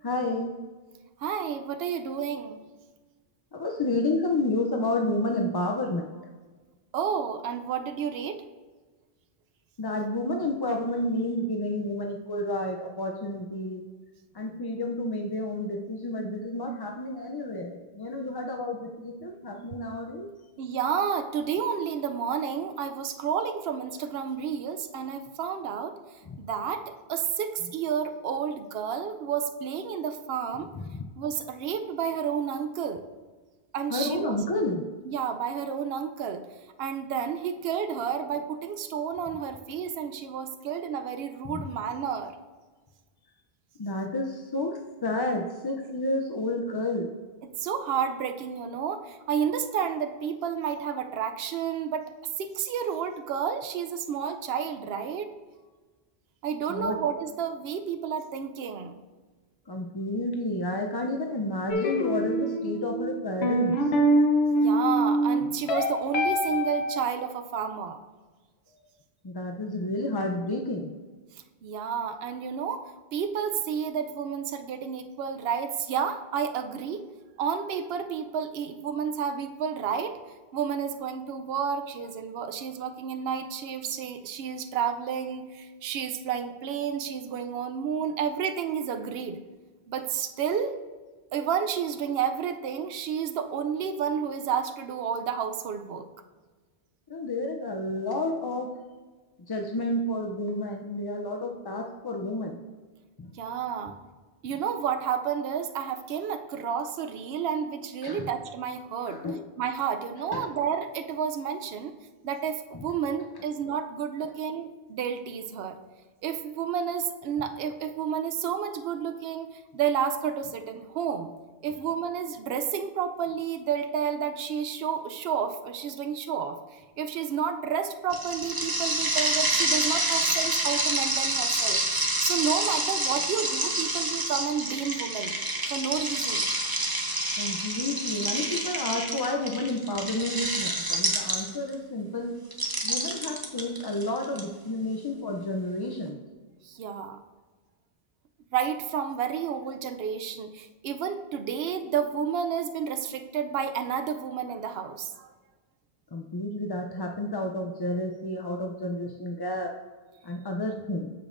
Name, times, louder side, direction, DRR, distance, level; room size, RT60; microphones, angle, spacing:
voice 1, 0.0-0.5 3.5-6.1 9.8-13.8 14.3-20.3 26.3-26.4 30.7-31.1 33.9-34.8 41.4-41.7 43.8-47.1 56.7-57.0 59.7-63.8 69.2-70.9 97.1-98.8 99.5-102.6 103.2-103.3 108.0-108.3 109.1-109.5 110.3-110.5 137.3-142.4 142.8-146.2 156.1-159.8 160.2-161.1, left 1 dB, 35° left, 2 dB, 0.4 m, -30 dB
voice 2, 1.2-2.6 6.9-8.4 18.2-18.3 20.6-26.0 26.4-30.7 31.2-33.0 33.7-34.4 35.1-36.5 36.8-42.4 47.4-55.3 56.4-58.9 64.4-68.0 71.3-77.1 77.4-80.2 80.5-89.4 89.9-90.8 91.3-96.1 103.3-104.0 104.4-109.2 109.6-111.9 112.2-115.8 116.2-121.3 121.6-135.4 135.7-136.5 146.6-147.2 148.5-155.3, right 7 dB, 75° right, 8 dB, 0.8 m, -31 dB
sound 1, 61.7-67.0, right 1 dB, 80° left, 1.2 m, -25 dB
sound 2, 128.1-141.7 142.5-144.4, right 1 dB, 20° right, 0.9 m, -28 dB
14.5 x 5.2 x 2.5 m, 1.3 s
omnidirectional pair, 1.1 m